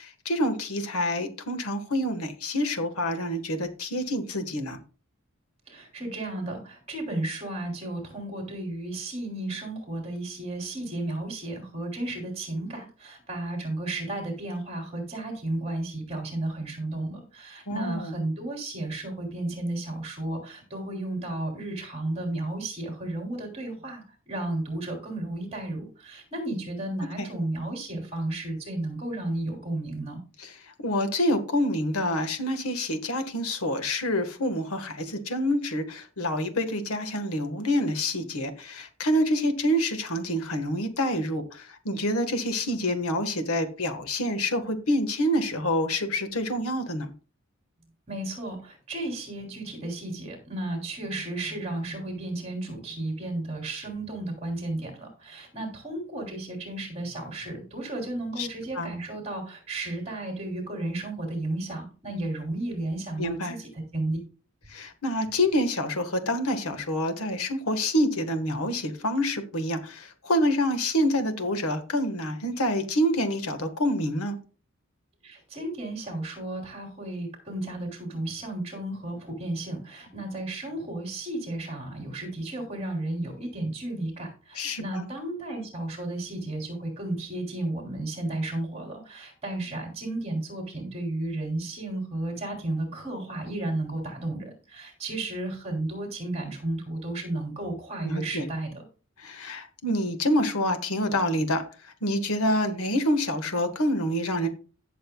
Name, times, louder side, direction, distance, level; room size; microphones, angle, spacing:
voice 1, 0.0-4.8 17.7-18.2 27.2-27.3 30.4-30.5 30.8-47.1 58.4-58.5 58.7-58.9 63.2-63.6 64.7-74.4 84.5-85.1 98.0-98.5 99.2-104.5, left 1 dB, 90° left, 1.6 m, -27 dB
voice 2, 5.7-30.2 48.1-64.2 75.2-98.7, right 2 dB, 30° right, 3.3 m, -33 dB
16.0 x 6.8 x 2.3 m
head